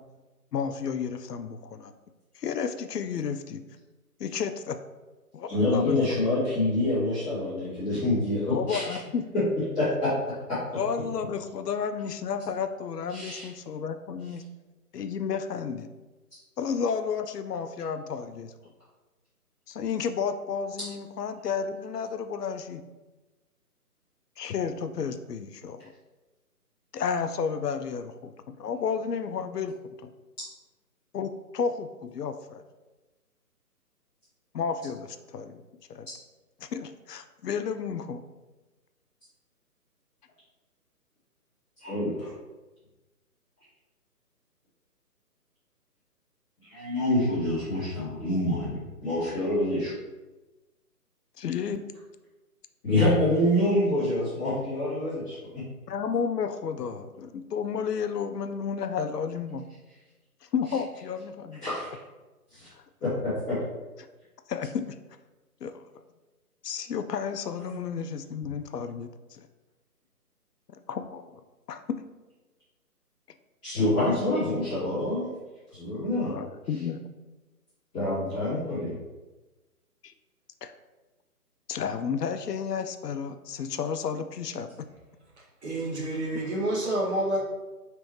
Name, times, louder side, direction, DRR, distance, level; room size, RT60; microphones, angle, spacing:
voice 1, 0.5-1.9 2.3-3.6 4.2-4.8 5.3-6.0 8.5-9.3 10.7-14.4 14.9-15.9 16.6-18.5 19.7-22.8 24.4-25.8 26.9-30.1 31.1-32.6 34.5-35.6 35.9-36.1 36.6-38.2 51.4-51.9 55.9-59.6 60.5-61.6 64.5-65.0 65.6-65.8 66.6-69.5 70.9-71.4 71.7-72.0 76.3-77.0 80.0-80.1 80.6-80.7 81.7-84.9 86.3-86.4, left 6 dB, 80° left, 9 dB, 0.5 m, -32 dB
voice 2, 5.5-9.0 9.3-9.4 9.7-9.9 13.1-13.5 41.8-42.3 46.6-49.9 52.8-55.6 61.6-61.9 62.5-62.7 63.0-63.6 73.6-75.2 75.7-76.3 77.9-78.9, left 1 dB, 5° left, -21 dB, 0.7 m, -26 dB
voice 3, 85.6-87.4, right 1 dB, 45° right, -4 dB, 1.3 m, -28 dB
4.4 x 3.3 x 3.2 m, 1.1 s
figure-of-eight pair, 150°, 47 cm